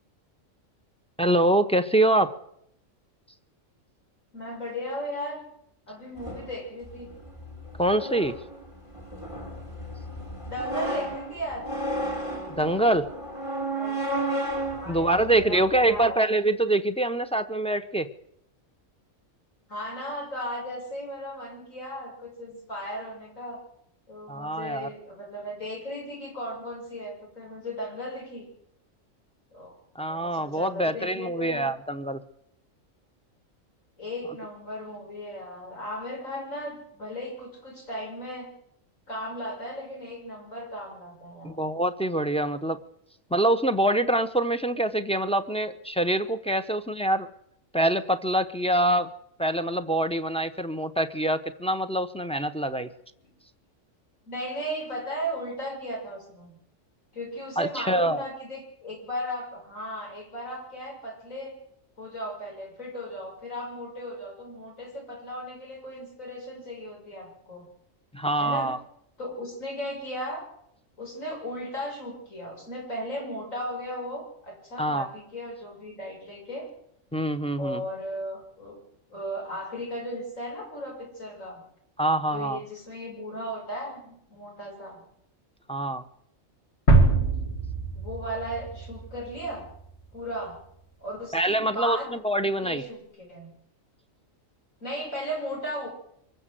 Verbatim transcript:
Hello, कैसी हो आप? मैं बढ़िया हूँ यार। अभी मूवी देख रही थी। कौन सी? दंगल देख रही थी यार। दंगल? दोबारा देख रही हो क्या? एक बार हाँ। पहले भी तो देखी थी हमने साथ में बैठ के। हाँ ना, तो आज ऐसे ही मेरा मन किया कुछ इंस्पायर होने का। तो हाँ मुझे यार। मतलब मैं देख रही थी कि कौन कौन सी है, तो फिर मुझे दंगल दिखी। तो मैंने हाँ, सोचा बहुत चलो देख बेहतरीन लेते मूवी है हैं। यार दंगल। एक अभी। नंबर मूवी है यार। आमिर खान ना, भले ही कुछ कुछ टाइम में काम लाता है, लेकिन एक नंबर काम लाता है यार। बहुत ही बढ़िया, मतलब मतलब उसने बॉडी ट्रांसफॉर्मेशन कैसे किया, मतलब अपने शरीर को कैसे उसने यार पहले पतला किया। पहले मतलब बॉडी बनाई, फिर मोटा किया, कितना मतलब उसने मेहनत लगाई। नहीं नहीं, पता है उल्टा किया था उसने। क्योंकि उसे अच्छा। मालूम था कि देख, एक बार आप, हाँ एक बार आप क्या है, पतले हो जाओ, पहले फिट हो जाओ, फिर आप मोटे हो जाओ, तो मोटे से पतला होने के लिए कोई इंस्पिरेशन चाहिए होती है आपको, है ना। हाँ। तो उसने क्या किया, उसने उल्टा शूट किया। उसने पहले मोटा हो गया वो, अच्छा खा हाँ। पी के और जो भी डाइट लेके। हम्म हम्म हम्म। और अ, अ, आखिरी का जो हिस्सा है ना पूरा पिक्चर का, हाँ हाँ जो हाँ। ये जिसमें ये बूढ़ा होता है, मोटा सा, हाँ। वो वाला शूट कर लिया पूरा। और उसके पहले मतलब उसने बाद बॉडी ये बनाई। शूट किया है। नहीं, पहले मोटा हूँ,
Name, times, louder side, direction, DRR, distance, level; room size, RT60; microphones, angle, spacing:
voice 1, 1.2-2.3 7.8-8.4 12.5-13.1 14.9-18.1 24.3-24.9 29.9-32.2 41.4-42.8 43.3-47.3 47.7-49.1 49.4-52.9 57.6-58.2 68.1-68.8 74.8-75.1 77.1-77.8 82.0-82.6 85.7-86.0 91.3-92.8, right 1 dB, 5° left, 8 dB, 0.8 m, -25 dB
voice 2, 4.3-5.4 5.9-7.1 10.5-11.7 13.7-14.0 14.7-16.4 19.7-23.6 24.1-28.5 29.5-29.8 30.0-31.7 34.0-38.5 39.1-41.6 53.2-53.3 54.2-56.5 57.1-61.6 62.0-67.6 68.4-68.7 69.2-70.4 71.0-76.7 77.5-78.8 79.1-81.6 82.2-85.0 87.9-89.7 90.1-90.6 91.0-92.1 92.4-93.5 94.8-95.9, equal, 75° left, 0 dB, 6.5 m, -36 dB
sound 1, 6.2-16.1, right 1 dB, 25° left, 3.9 m, -34 dB
sound 2, 86.9-89.7, right 2 dB, 55° left, 3.1 m, -23 dB
24.0 x 14.5 x 7.7 m, 0.75 s
omnidirectional pair, 1.4 m